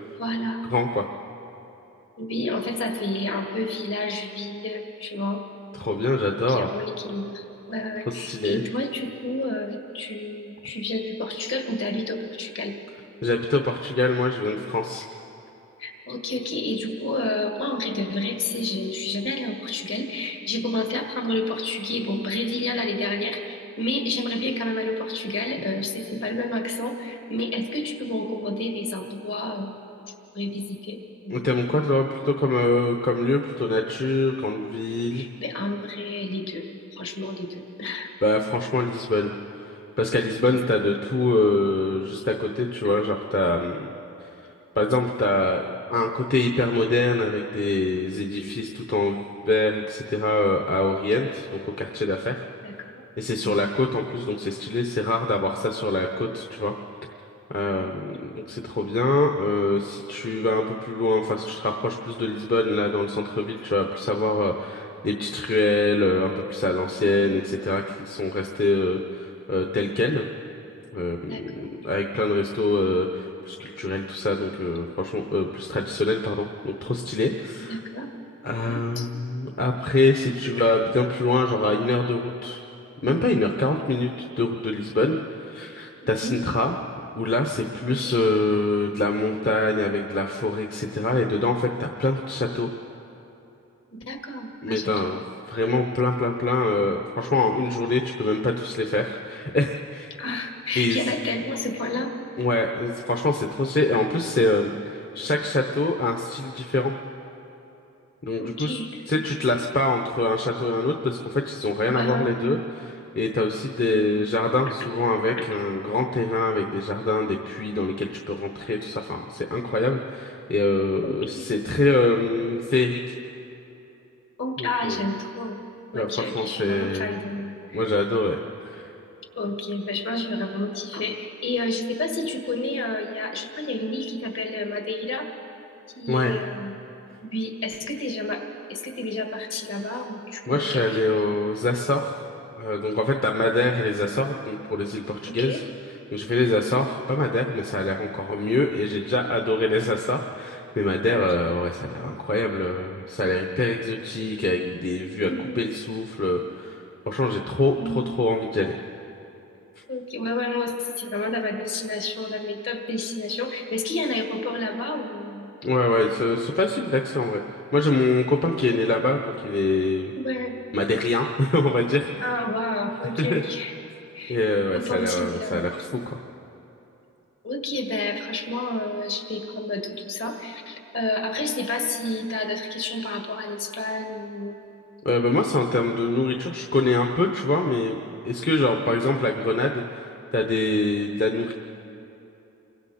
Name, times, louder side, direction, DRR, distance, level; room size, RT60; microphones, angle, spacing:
voice 1, 0.2-0.7 2.2-5.5 6.3-12.8 15.8-29.9 30.3-31.5 32.2-32.3 35.1-38.1 40.5-40.6 42.8-42.9 52.6-53.0 53.4-53.6 57.6-57.9 71.2-71.8 77.6-78.1 78.6-79.1 80.6-80.7 86.0-86.4 87.9-88.3 93.9-95.2 100.2-102.1 103.8-104.0 108.4-109.2 111.9-112.4 113.9-114.1 115.4-115.5 121.0-121.6 124.4-125.6 125.9-127.8 129.4-135.3 135.9-136.9 137.2-141.1 145.3-145.6 146.6-146.8 151.1-151.5 155.2-155.6 157.8-158.0 159.9-165.5 168.7-168.8 170.2-170.6 172.2-173.7 174.1-174.4 174.7-175.7 177.4-184.6 188.9-189.2, left 2 dB, 60° left, 3 dB, 2.0 m, -30 dB
voice 2, 0.7-1.1 5.8-6.7 8.1-8.6 13.2-15.0 31.3-35.3 38.2-43.9 44.8-52.5 53.2-56.7 57.5-70.2 70.9-77.8 78.4-82.6 83.0-86.8 87.1-92.7 94.6-100.1 100.7-101.0 102.4-106.9 108.2-108.8 109.1-112.6 112.8-123.2 124.6-125.1 125.9-127.2 127.7-128.4 128.6-128.9 136.1-136.4 140.5-142.3 142.6-145.6 146.1-155.3 155.5-158.8 165.6-170.1 170.7-172.3 173.2-173.4 174.3-176.2 185.0-188.0 188.2-190.1 190.3-191.5, left 2 dB, 45° left, 3 dB, 0.9 m, -24 dB
29.0 x 23.0 x 4.3 m, 3.0 s
head